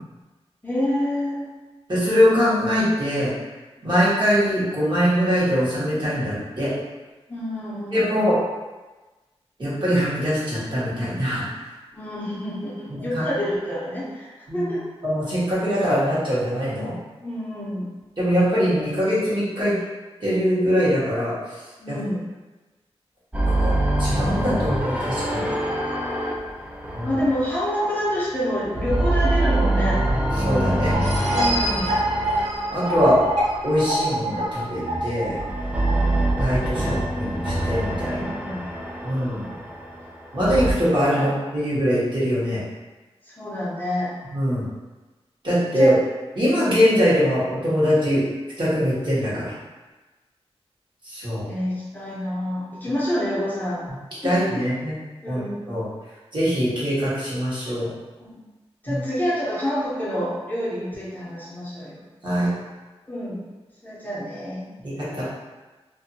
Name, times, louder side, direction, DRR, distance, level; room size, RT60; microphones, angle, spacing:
voice 1, 0.6-1.4 3.8-4.0 7.3-8.3 11.9-14.9 17.2-17.9 21.8-22.2 27.0-30.1 31.3-31.9 33.0-33.2 35.3-35.6 38.1-38.7 41.1-41.3 43.2-44.1 45.8-45.9 51.5-53.9 54.2-54.6 55.2-55.6 58.2-58.4 58.8-62.0 63.1-63.4 63.8-64.7, equal, 15° left, -8 dB, 0.7 m, -28 dB
voice 2, 1.9-3.3 3.8-6.7 7.9-8.4 9.6-11.7 12.9-13.2 14.5-14.7 15.0-16.9 18.2-19.8 20.2-22.0 23.4-25.5 26.9-27.2 30.4-31.0 32.7-33.2 33.6-35.4 36.3-38.3 39.0-39.5 40.3-42.6 44.2-44.7 45.4-46.0 46.4-48.3 48.6-49.5 51.0-51.4 54.2-54.9 55.3-55.8 56.3-57.9 58.9-59.0 62.2-62.5 64.8-65.2, equal, 45° right, -10 dB, 1.2 m, -22 dB
sound 1, 23.3-28.3 28.6-34.0 34.7-40.7, right 1 dB, 10° right, 0.4 m, -25 dB
sound 2, 30.9-36.4, right 1 dB, 75° right, 0.5 m, -26 dB
2.6 x 2.4 x 2.7 m, 1.2 s
wide cardioid pair, 95°, 11 cm